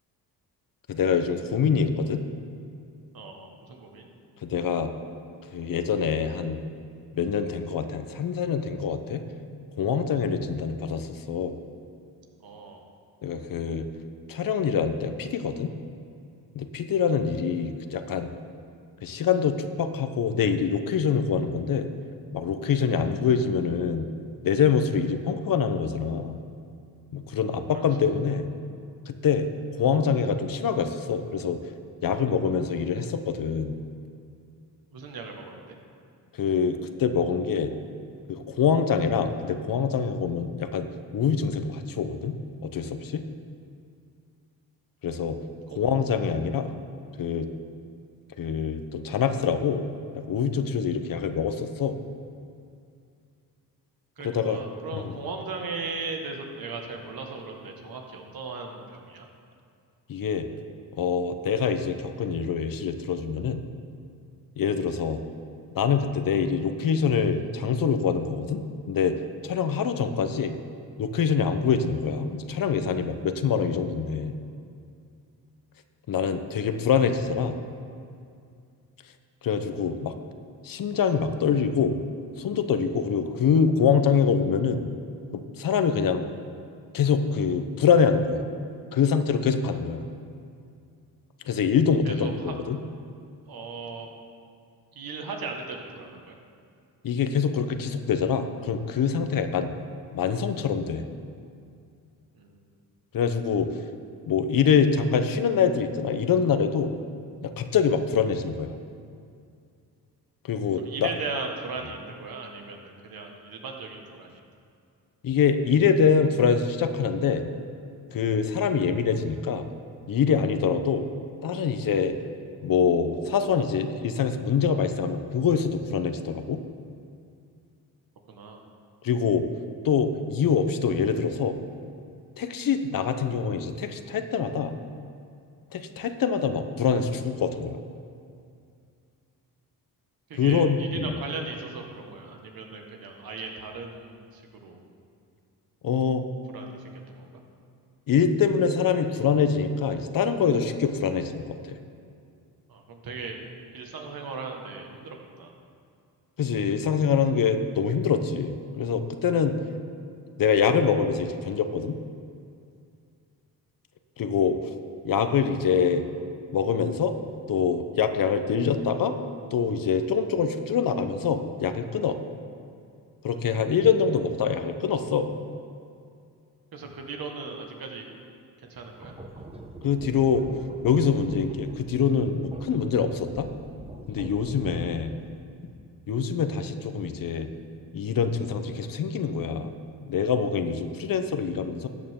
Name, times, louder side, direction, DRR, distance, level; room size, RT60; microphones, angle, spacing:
voice 1, 0.9-2.2 4.4-4.9 5.5-6.6 7.1-9.2 9.8-11.6 13.2-13.9 14.3-15.7 16.5-18.3 19.0-21.9 22.3-24.1 24.4-26.4 27.1-28.5 29.1-29.5 29.8-31.6 32.0-33.8 36.3-37.7 38.3-40.9 41.1-42.4 42.6-43.2 45.0-45.4 45.8-46.7 47.2-47.5 48.4-49.8 50.1-52.0 54.2-54.6 54.9-55.2 60.1-60.5 61.0-63.6 64.6-65.2 65.7-69.2 69.4-70.5 71.0-74.3 76.1-77.6 79.4-80.1 80.6-82.0 82.4-84.8 85.3-86.3 86.9-88.4 88.9-90.0 91.5-92.8 97.0-99.7 100.1-101.0 103.1-103.7 104.3-106.9 107.4-108.7 110.4-111.1 115.2-117.4 118.1-119.6 120.1-121.1 121.4-122.1 122.6-126.6 129.0-129.4 129.8-131.6 132.4-134.7 135.7-137.8 140.4-141.2 145.8-146.3 148.1-151.8 156.4-159.6 160.4-161.9 164.2-164.6 165.0-166.0 166.5-167.1 167.5-169.2 169.5-172.2 173.2-175.3 179.8-180.4 180.8-183.5 184.1-185.1 186.1-187.5 187.9-189.7 190.1-191.9, left 6 dB, 60° left, 8 dB, 0.9 m, -25 dB
voice 2, 3.1-4.1 12.4-12.8 27.7-27.8 34.9-35.8 45.7-45.8 54.2-59.3 76.1-76.4 92.0-92.5 93.5-94.1 94.9-96.3 102.4-102.6 110.8-114.3 128.3-128.6 140.3-144.8 146.5-147.4 152.7-153.4 153.7-155.5 176.7-178.1 178.6-179.1, right 4 dB, 65° right, 2 dB, 1.7 m, -37 dB
sound 1, 179.0-185.2, right 1 dB, 15° right, 1.0 m, -42 dB
13.5 x 8.4 x 3.7 m, 2.4 s
cardioid pair, 70°, 39 cm